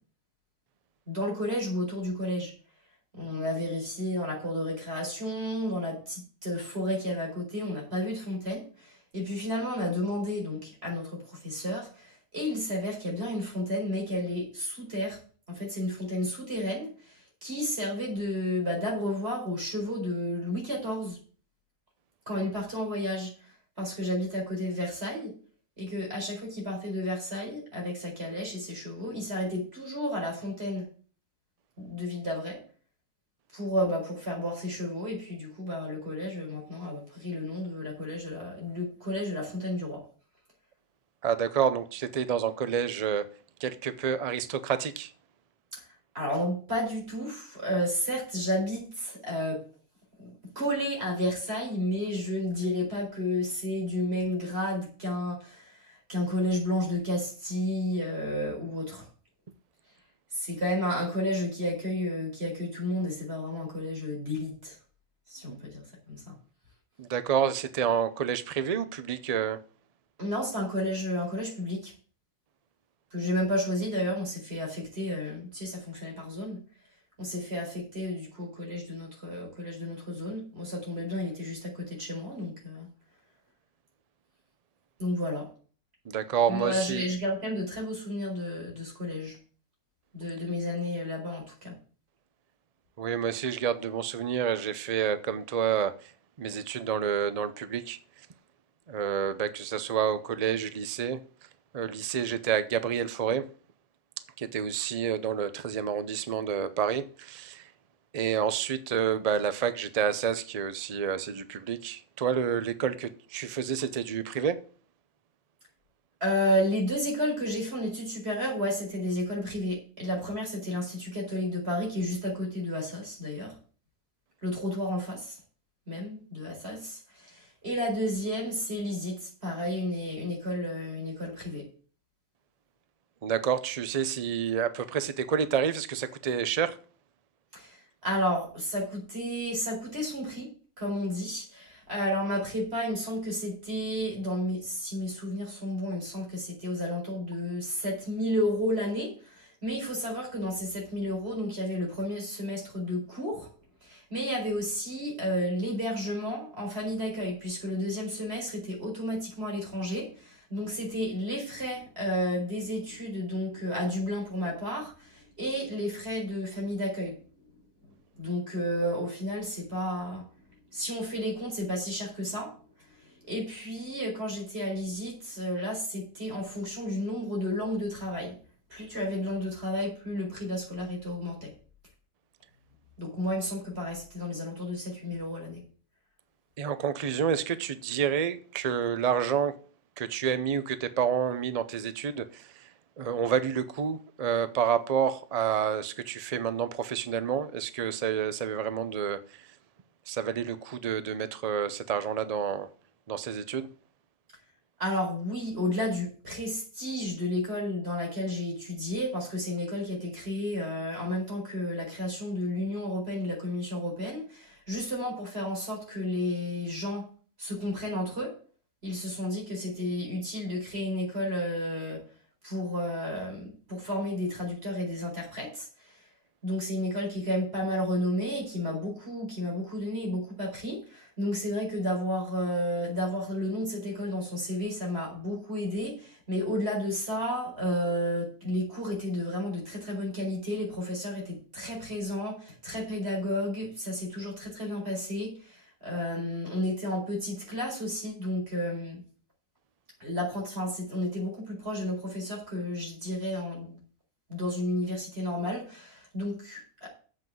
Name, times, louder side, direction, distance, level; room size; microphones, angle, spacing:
voice 1, 1.1-2.5 3.1-15.2 15.5-21.2 22.3-25.3 25.8-30.9 31.8-32.6 33.5-40.0 45.7-45.9 46.1-49.6 50.2-59.0 60.3-64.8 65.3-66.4 70.2-71.9 73.1-76.6 77.2-82.9 85.0-85.5 86.5-89.4 90.1-91.7 116.2-123.6 124.4-125.4 125.9-131.6 137.5-140.5 140.8-153.5 153.8-167.2 168.2-170.3 170.7-172.5 172.9-178.3 178.7-181.5 183.0-185.6 204.8-217.1 217.4-218.3 218.8-222.0 222.4-226.1 226.4-249.0 250.0-253.8 254.3-256.9, left 1 dB, 40° right, 4.7 m, -32 dB
voice 2, 41.2-43.3 43.6-45.1 65.5-65.6 67.0-69.6 86.1-87.0 93.0-96.1 96.4-98.0 98.9-101.2 101.7-103.5 104.4-107.7 108.1-114.6 133.2-136.8 186.6-189.5 190.0-192.7 193.0-199.4 200.1-202.7 203.1-203.7, right 8 dB, 80° right, 0.3 m, -29 dB
7.6 x 5.8 x 7.6 m
omnidirectional pair, 1.6 m